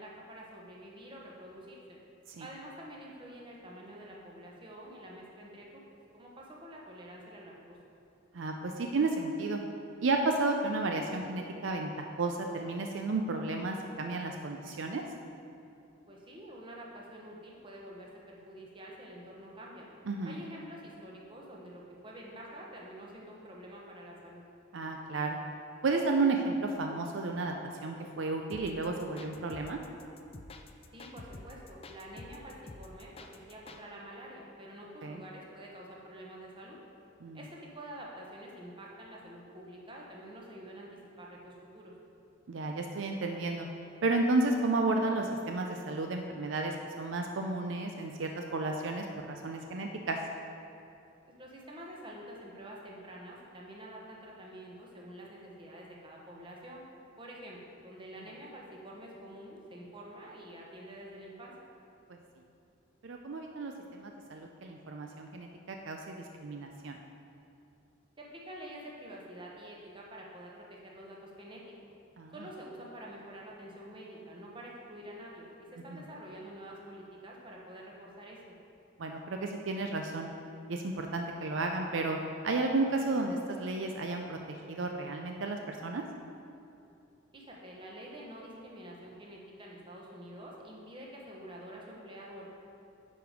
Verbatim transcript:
para sobrevivir o reproducirse. Sí. Además, también influye en el tamaño de la población y la mezcla entre grupos, como pasó con la tolerancia a la lactosa. Ah, pues sí tiene sentido. ¿Y ha pasado que una variación genética ventajosa termine siendo un problema si cambian las condiciones? Pues sí, una adaptación útil puede volverse perjudicial si el entorno cambia. Ujú. Hay ejemplos históricos donde lo que fue ventaja terminó siendo un problema para la salud. Ah, claro. ¿Puedes darme un ejemplo famoso de una adaptación que fue útil y luego se volvió un problema? Sí, por supuesto, la anemia falciforme protegía contra la malaria, pero en otros Ok. lugares puede causar problemas de salud. Este Mm, tipo de adaptaciones impactan la salud pública y también nos ayudan a anticipar retos futuros. Ya, ya estoy entendiendo. Pero entonces, ¿cómo abordan los sistemas de salud enfermedades que son más comunes en ciertas poblaciones por razones genéticas? Pues los sistemas de salud hacen pruebas tempranas y también adaptan tratamientos según las necesidades de cada población. Por ejemplo, donde la anemia falciforme es común, se informa y atiende desde la infancia. Pues sí. Pero ¿cómo evitan los sistemas de salud que la información genética cause discriminación? Se aplican leyes de privacidad y ética para poder proteger los datos genéticos. Solo se Ah, usan para mejorar la atención médica, no para excluir a nadie. Y se están ujú. desarrollando nuevas políticas para poder reforzar eso. Bueno, creo que sí tienes razón y es importante que lo hagan, pero ¿hay algún caso donde estas leyes hayan protegido realmente a las personas? Fíjate, la ley de no discriminación genética en Estados Unidos impide que aseguradoras o empleadores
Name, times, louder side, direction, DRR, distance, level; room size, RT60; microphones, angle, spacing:
voice 1, 0.0-2.0 2.4-7.8 16.1-19.9 20.2-24.4 30.9-36.8 37.3-41.9 51.3-56.8 57.2-57.6 57.8-61.5 68.2-71.6 72.3-78.4 87.3-92.5, right 1 dB, 25° right, -3 dB, 1.1 m, -48 dB
voice 2, 8.3-9.6 10.0-15.0 20.1-20.4 24.7-25.4 25.8-27.5 27.8-29.8 35.0-35.2 37.2-37.4 42.5-43.7 44.0-50.2 63.0-67.0 72.2-72.3 75.9-76.0 79.0-80.3 80.7-82.2 82.4-86.0, right 3 dB, 65° right, 3 dB, 0.5 m, -32 dB
sound 1, 28.5-33.8, left 2 dB, 30° left, 0.3 m, -49 dB
9.5 x 5.0 x 5.1 m, 2.7 s
head